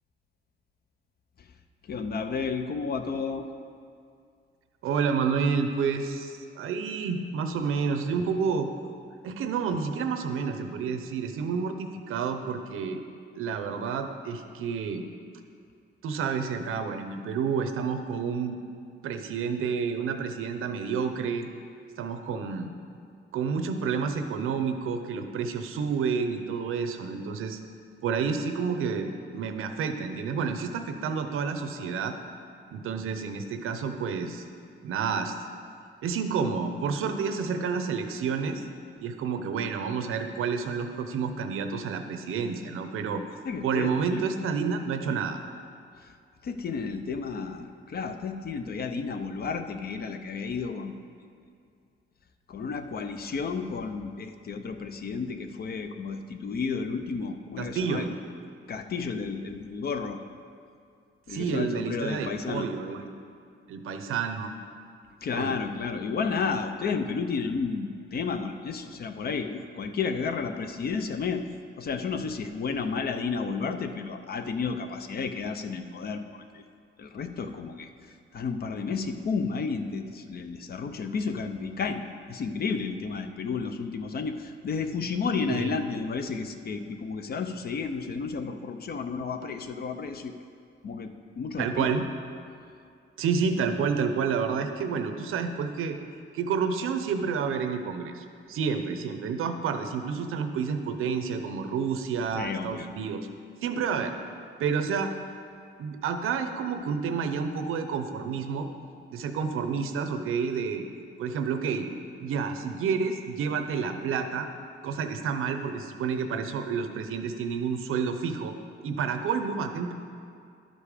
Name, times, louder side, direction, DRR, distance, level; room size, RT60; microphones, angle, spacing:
voice 1, 1.8-3.5 43.4-44.3 45.0-45.2 46.0-46.1 46.4-50.9 52.5-58.1 58.7-60.2 61.3-62.7 65.2-71.4 71.8-76.6 77.0-77.9 78.3-82.0 82.3-90.3 90.8-91.9 102.3-102.9, left 5 dB, 50° left, 8 dB, 0.6 m, -32 dB
voice 2, 4.8-8.7 9.2-13.0 13.4-15.0 16.0-18.6 19.0-21.5 22.0-22.7 23.3-27.6 28.0-32.1 32.7-34.4 34.8-35.3 36.0-38.7 39.0-43.2 43.6-45.4 57.6-58.1 61.3-63.2 63.7-64.5 65.3-65.6 85.5-85.9 91.6-92.1 93.2-96.0 96.3-103.3 103.6-104.1 104.6-105.1 105.8-108.7 109.1-110.9 111.2-111.9 112.2-114.5 114.8-118.6 118.8-119.9, right 6 dB, 85° right, 7 dB, 0.7 m, -29 dB
11.5 x 5.3 x 4.9 m, 2.3 s
cardioid pair, 110°, 21 cm